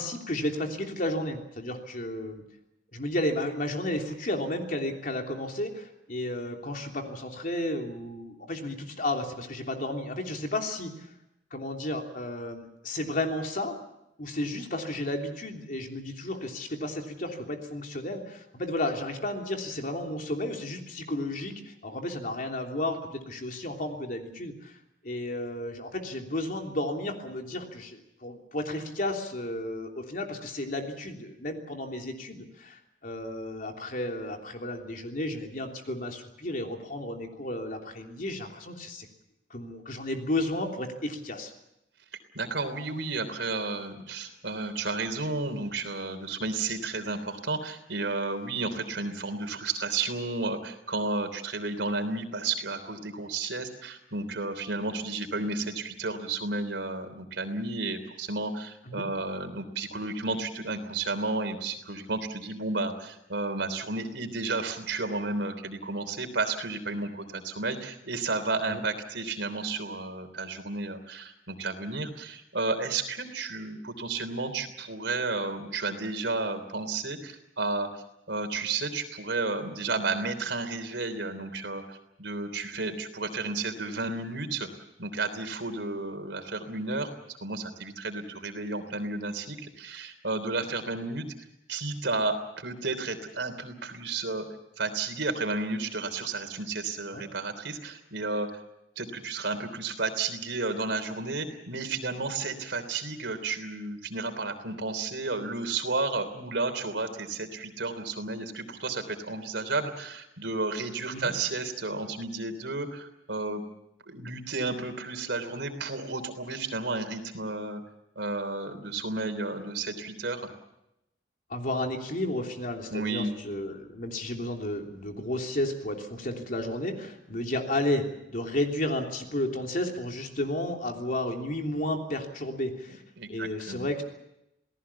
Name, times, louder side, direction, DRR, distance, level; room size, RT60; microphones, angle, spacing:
voice 1, 0.0-2.4 2.9-11.1 11.5-13.8 14.2-24.8 25.0-39.1 39.5-41.5 58.9-59.0 68.7-68.8 97.1-97.2 111.1-111.3 121.5-133.0 133.3-134.0, left 1 dB, 50° left, 3 dB, 3.2 m, -32 dB
voice 2, 42.3-84.7 85.0-91.2 91.7-94.5 94.8-98.6 98.9-113.6 114.1-117.8 118.1-120.5 122.9-123.3 133.2-133.9, right 3 dB, 85° right, 7 dB, 3.4 m, -32 dB
27.5 x 18.0 x 7.2 m, 0.84 s
head